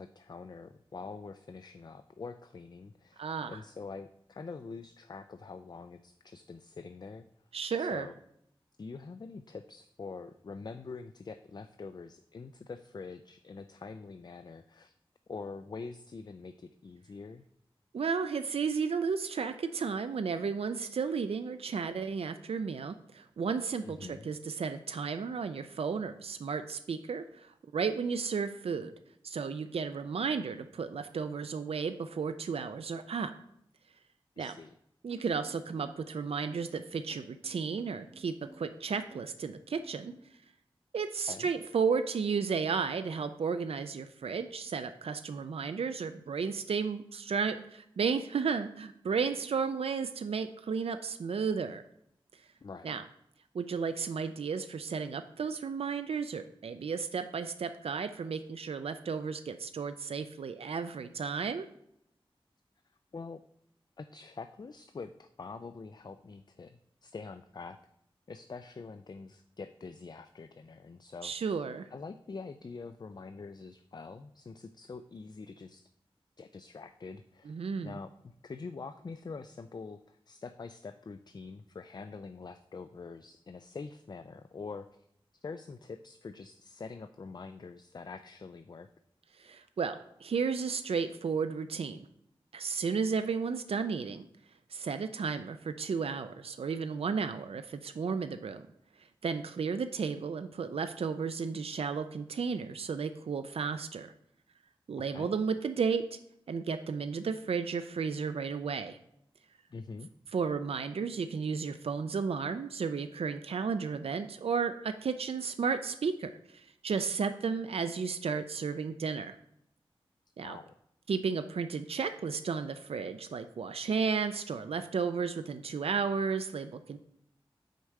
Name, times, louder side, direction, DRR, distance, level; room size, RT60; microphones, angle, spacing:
voice 1, 0.0-3.2 3.5-7.3 7.8-8.1 8.8-14.9 15.3-17.4 23.8-24.3 34.4-34.7 41.3-41.5 52.6-52.9 63.1-63.4 64.0-67.8 68.3-71.6 71.9-75.9 76.4-77.5 77.8-84.9 85.4-88.9 105.1-105.3 109.7-110.1 120.4-120.7, left 4 dB, 45° left, 10 dB, 0.4 m, -45 dB
voice 2, 3.2-3.6 7.5-8.1 17.9-28.9 29.2-33.3 34.4-34.5 35.0-40.1 40.9-51.8 52.8-53.0 53.5-61.7 71.2-71.9 77.5-78.0 89.4-92.1 92.5-94.3 94.7-98.6 99.2-104.1 104.9-106.2 106.5-109.0 110.3-119.3 120.4-120.6 121.1-127.0, right 5 dB, 85° right, 9 dB, 0.4 m, -33 dB
sound 1, 35.1-40.3, right 2 dB, 40° right, 3.3 m, -55 dB
6.5 x 4.7 x 6.5 m, 0.75 s
wide cardioid pair, 65°, 10 cm